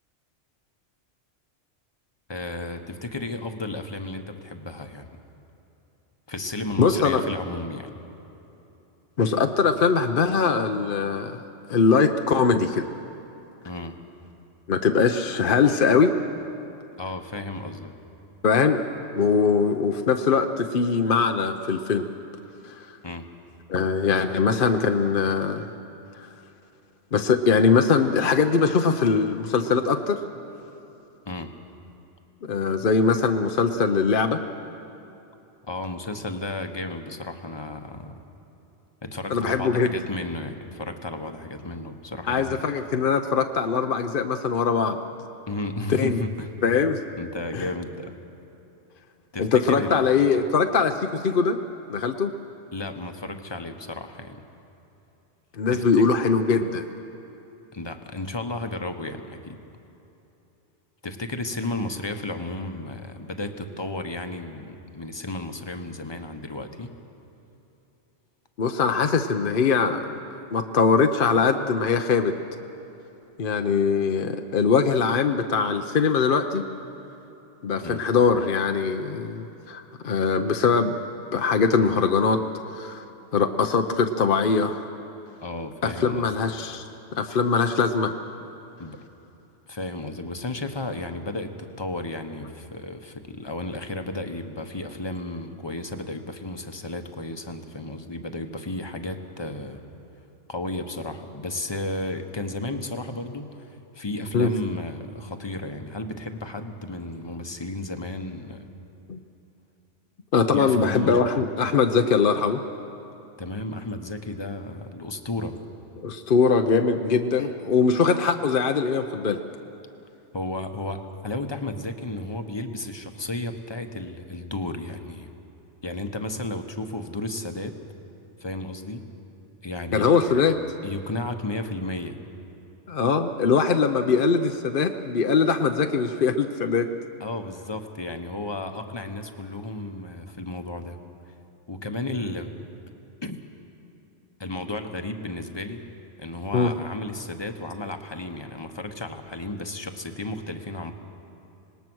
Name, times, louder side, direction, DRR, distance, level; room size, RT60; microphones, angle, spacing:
voice 1, 2.3-5.1 6.3-7.9 13.6-14.0 17.0-17.9 23.0-23.3 31.3-31.5 35.6-38.1 39.0-42.7 45.5-46.5 47.2-48.1 49.3-50.0 52.7-54.5 55.7-56.0 57.7-59.6 61.0-66.9 77.8-78.1 85.4-86.3 88.8-89.0 89.7-99.8 100.5-108.6 110.5-111.2 113.4-115.6 117.4-117.5 120.3-125.3 125.8-127.8 128.4-129.1 129.6-130.5 130.8-132.2 137.2-141.0 141.3-141.4 141.7-142.5 143.2-143.5 144.4-145.8 146.2-150.9, left 2 dB, 25° left, 7 dB, 1.1 m, -33 dB
voice 2, 6.8-7.2 9.2-11.4 11.7-12.9 14.7-16.1 18.4-18.8 19.1-22.0 22.6-22.9 23.7-25.7 26.2-26.3 27.1-30.2 32.5-34.4 39.3-39.9 42.3-45.0 46.0-46.2 46.6-47.0 47.5-47.7 49.4-51.6 51.9-52.3 55.6-56.8 68.6-70.2 70.5-72.3 73.4-76.6 77.6-80.9 81.3-82.4 82.7-83.0 83.3-84.8 85.8-86.9 87.1-88.1 104.3-104.5 109.1-109.2 110.3-112.6 116.0-119.4 129.9-130.6 132.9-136.9 146.5-146.7, left 5 dB, 50° left, 6 dB, 0.9 m, -22 dB
26.0 x 19.5 x 6.2 m, 3.0 s
omnidirectional pair, 1.2 m